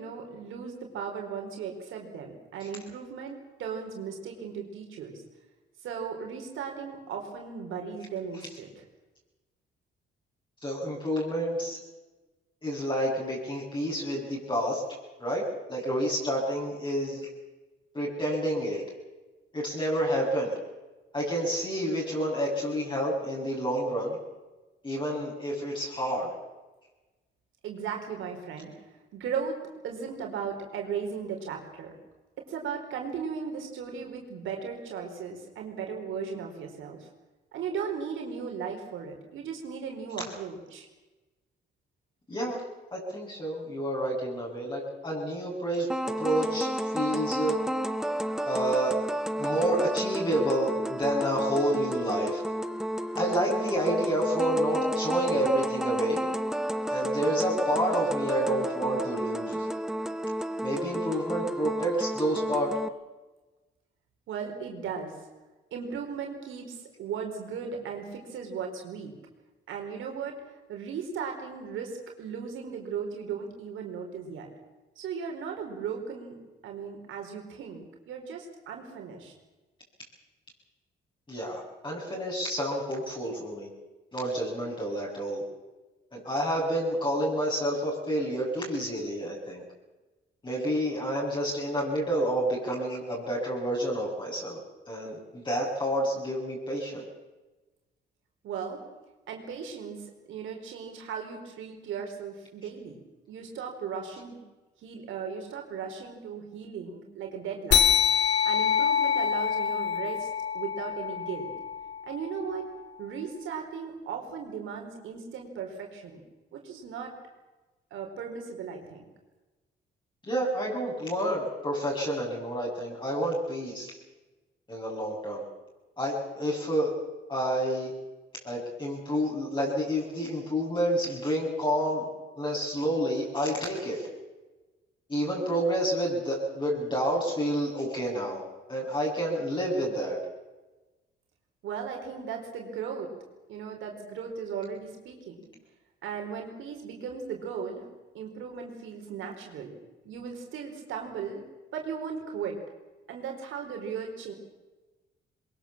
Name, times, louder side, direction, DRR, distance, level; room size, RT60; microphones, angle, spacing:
voice 1, 0.0-5.2 5.8-8.8 27.6-28.7 29.1-29.6 29.8-31.9 32.4-37.0 37.5-40.9 64.3-65.1 65.7-69.1 69.7-70.3 70.7-74.5 75.0-76.4 76.6-79.3 98.4-98.8 99.3-103.0 103.3-104.4 104.8-107.9 108.4-110.3 110.5-111.5 112.0-112.7 113.0-116.2 116.5-117.2 117.9-119.0 141.6-143.1 143.5-145.5 146.0-147.9 148.1-149.7 150.0-151.5 151.7-152.6 153.1-154.3, right 6 dB, 80° right, 2 dB, 4.5 m, -37 dB
voice 2, 10.6-11.8 12.6-14.8 15.2-15.4 15.7-17.3 17.9-18.8 19.5-20.5 21.1-24.2 24.8-26.3 42.3-42.7 42.9-45.9 46.2-47.6 48.4-49.0 49.4-52.4 53.2-56.3 56.9-59.7 60.6-62.7 81.3-83.7 84.1-85.4 86.1-89.6 90.4-94.6 94.9-97.0 120.3-124.0 124.7-125.4 126.0-126.9 127.3-127.9 128.4-132.1 132.4-134.1 135.1-138.4 138.7-140.2, equal, 25° left, -3 dB, 7.6 m, -29 dB
sound 1, 45.9-62.9, right 1 dB, 5° right, 1.2 m, -31 dB
sound 2, 107.7-112.6, left 8 dB, 65° left, 3.2 m, -26 dB
22.0 x 22.0 x 7.4 m, 1.1 s
cardioid pair, 90°, 20 cm